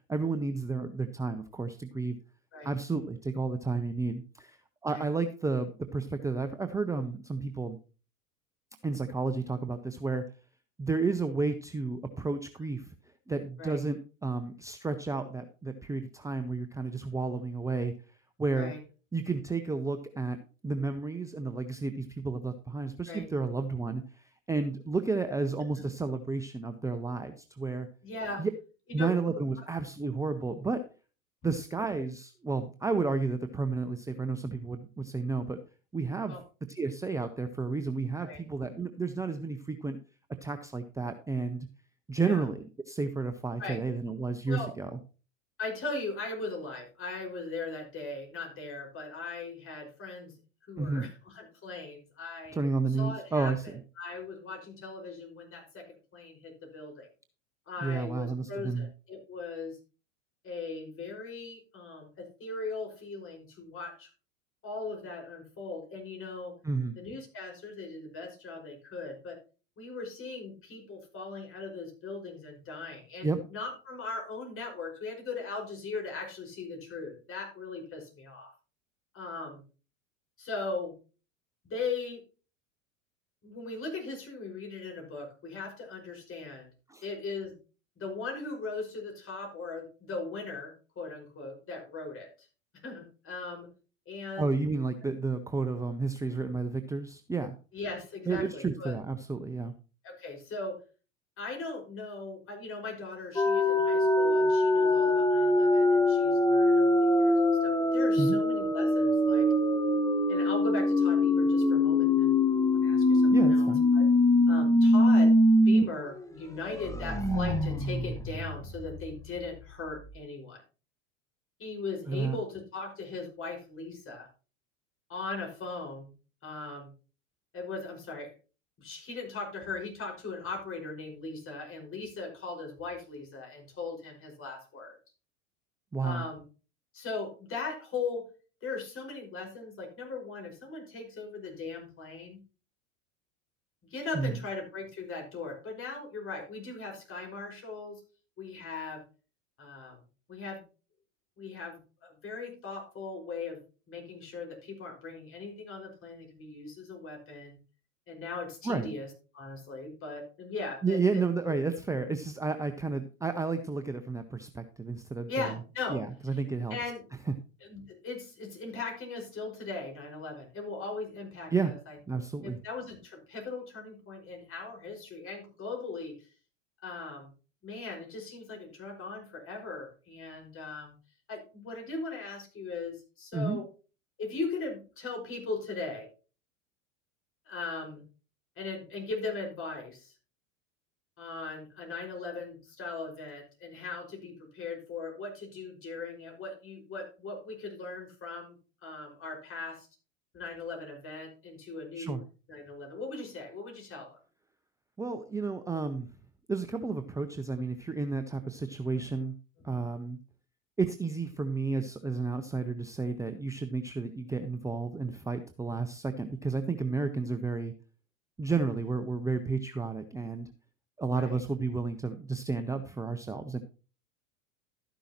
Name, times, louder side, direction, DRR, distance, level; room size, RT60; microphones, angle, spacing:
voice 1, 0.1-2.2 2.6-4.6 4.8-7.8 8.8-10.2 10.8-12.9 13.3-17.9 18.4-18.7 19.1-20.4 20.6-27.9 28.4-28.5 28.9-30.8 31.4-35.6 35.9-36.4 36.7-40.0 40.4-41.7 42.1-44.9 50.8-51.1 52.5-53.7 57.8-58.9 66.6-67.0 73.2-73.4 86.9-87.0 94.4-97.6 98.3-99.7 108.2-108.4 113.3-113.9 122.1-122.4 135.9-136.2 144.1-144.3 158.6-158.9 160.8-165.6 165.9-166.8 171.5-171.7 172.1-172.6 183.3-183.6 202.0-202.2 205.0-206.1 206.5-209.3 209.6-210.2 210.8-217.7 218.4-220.5 221.0-223.6, right 4 dB, 10° right, 8 dB, 0.7 m, -32 dB
voice 2, 28.0-28.4 28.9-29.1 36.3-36.4 38.2-38.4 42.2-42.5 43.6-43.8 44.5-44.7 45.6-50.3 50.7-52.6 53.0-55.8 56.1-57.1 57.7-59.8 60.4-64.1 64.6-66.5 67.0-69.4 69.8-78.5 79.1-79.6 80.4-80.9 81.6-82.2 83.4-86.7 87.0-87.5 88.0-92.3 92.8-93.7 94.1-94.5 97.7-98.9 100.0-100.8 101.4-109.5 110.3-114.0 114.5-115.4 115.6-120.6 121.6-124.3 125.1-126.1 126.4-126.9 127.5-128.3 128.8-135.0 136.0-136.4 136.9-138.2 138.6-142.4 143.9-148.0 148.4-149.0 149.6-150.0 150.3-150.6 151.4-153.6 153.9-157.6 158.1-159.1 159.3-161.2 165.3-166.0 166.3-166.4 166.7-167.0 167.6-176.3 176.8-177.3 177.6-180.9 181.3-183.7 184.2-186.1 187.5-188.0 188.6-190.1 191.2-198.6 198.8-199.9 200.3-202.2 202.5-204.2 209.6-209.8 215.7-215.9 221.1-221.4, left 3 dB, 30° left, 1 dB, 5.5 m, -39 dB
sound 1, 103.4-115.8 116.2-116.3 116.6-119.3, left 1 dB, 10° left, 1.2 m, -23 dB
12.5 x 10.0 x 3.0 m, 0.34 s
hypercardioid pair, 85°, 40 cm